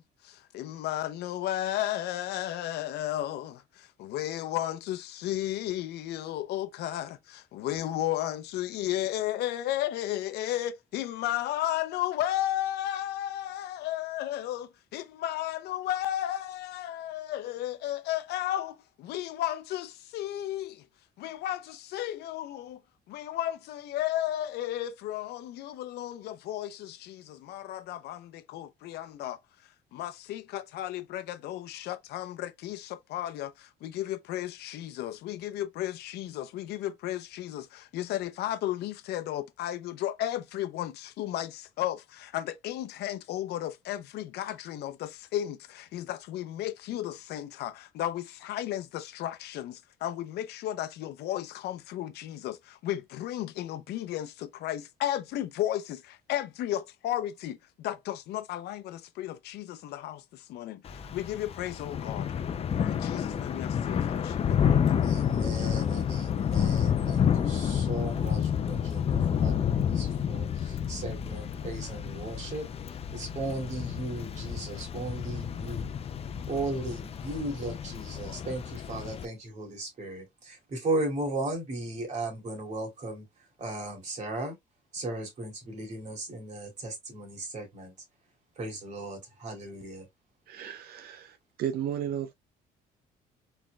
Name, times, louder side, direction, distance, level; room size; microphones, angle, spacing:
voice 1, 0.0-20.8 21.2-22.8 23.1-29.4 29.9-62.3 62.7-65.0, left 13 dB, 75° left, 0.7 m, -34 dB
Thunder / Rain, 60.9-79.3, left 8 dB, 35° left, 0.5 m, -29 dB
voice 2, 65.0-72.7 73.1-75.9 76.5-83.3 83.6-84.6 84.9-87.9 88.6-90.1, right 2 dB, 45° right, 2.5 m, -36 dB
voice 3, 90.5-92.3, right 9 dB, 65° right, 0.5 m, -34 dB
4.4 x 4.2 x 2.3 m
cardioid pair, 110°, 17 cm